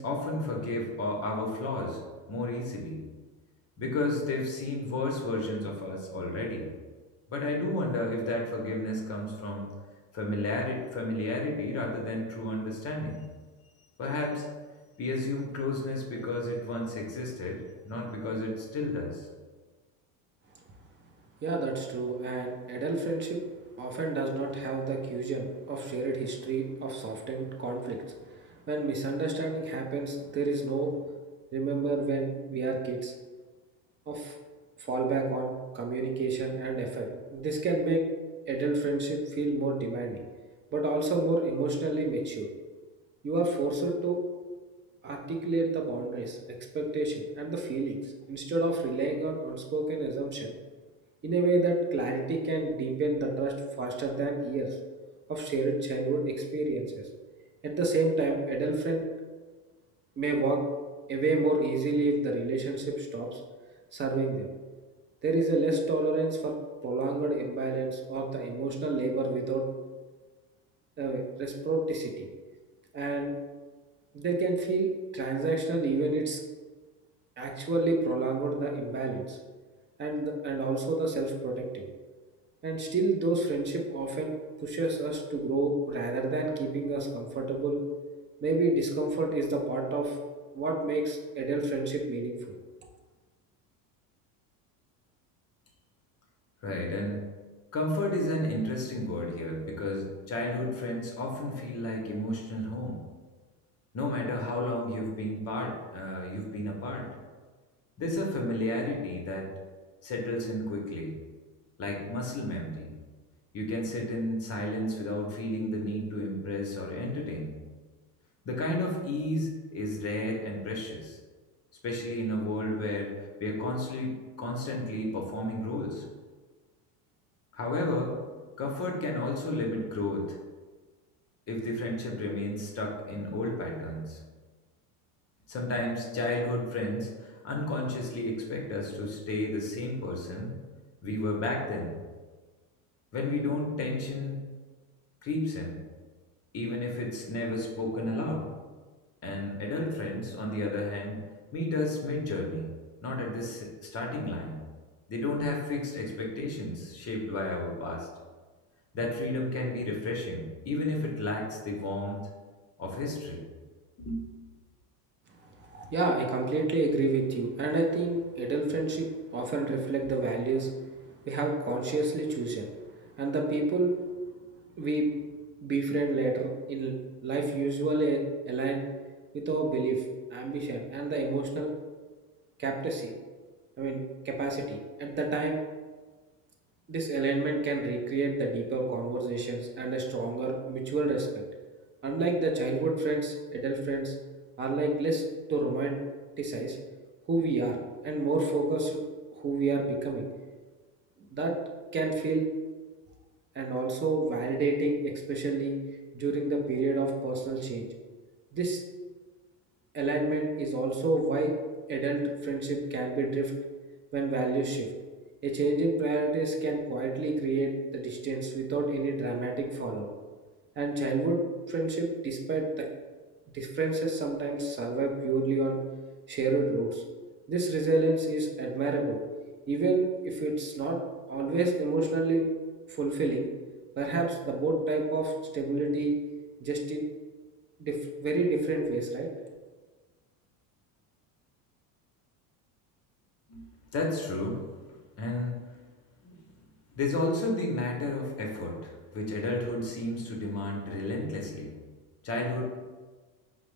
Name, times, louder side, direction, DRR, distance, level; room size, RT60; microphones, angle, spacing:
voice 1, 0.0-2.0 2.3-3.0 3.8-6.7 7.3-9.7 10.1-13.2 14.0-14.5 15.0-19.3 96.6-97.2 97.7-103.0 103.9-107.1 108.0-109.5 110.0-111.2 111.8-112.9 113.5-117.5 118.4-121.2 121.8-126.1 127.5-128.2 128.6-130.4 131.5-134.2 135.5-140.6 141.0-142.0 143.1-144.4 145.2-145.8 146.5-148.5 149.2-151.2 151.5-152.7 153.0-154.6 155.1-158.1 158.9-162.3 162.8-163.4 164.0-164.4 243.5-244.6 245.2-245.6 246.2-246.4 246.9-251.7 252.2-252.6, left 1 dB, 30° left, 1 dB, 0.8 m, -32 dB
voice 2, 21.4-23.4 23.8-28.0 28.7-30.9 31.5-33.1 34.1-34.3 34.8-38.0 38.5-40.2 40.7-42.5 43.2-44.2 45.0-50.5 51.2-54.7 55.3-57.0 57.6-59.1 60.2-60.6 61.1-63.4 63.9-64.5 65.2-66.6 66.8-69.7 71.0-72.3 72.9-73.4 74.1-74.9 75.1-76.4 77.4-79.4 80.0-81.9 82.6-87.8 88.4-90.2 90.5-92.6 165.7-170.7 171.3-172.7 173.2-174.0 174.8-175.1 175.6-176.9 177.2-178.8 179.3-180.0 180.3-181.7 182.6-183.1 183.8-185.6 186.9-191.3 192.0-194.2 194.6-195.2 195.5-196.0 196.4-196.8 197.2-197.8 198.0-199.0 199.3-200.2 201.3-201.5 201.9-202.4 203.6-205.8 206.1-207.9 208.5-208.8 209.9-211.5 211.9-213.5 214.1-214.9 215.4-220.1 220.8-222.9 223.5-225.8 226.3-227.0 227.5-229.2 229.7-231.0 231.3-232.5 232.9-233.5 234.0-236.2 236.6-237.0 237.8-239.3, right 3 dB, 25° right, 2 dB, 0.5 m, -29 dB
4.8 x 2.1 x 3.1 m, 1.4 s
supercardioid pair, 100°, 47 cm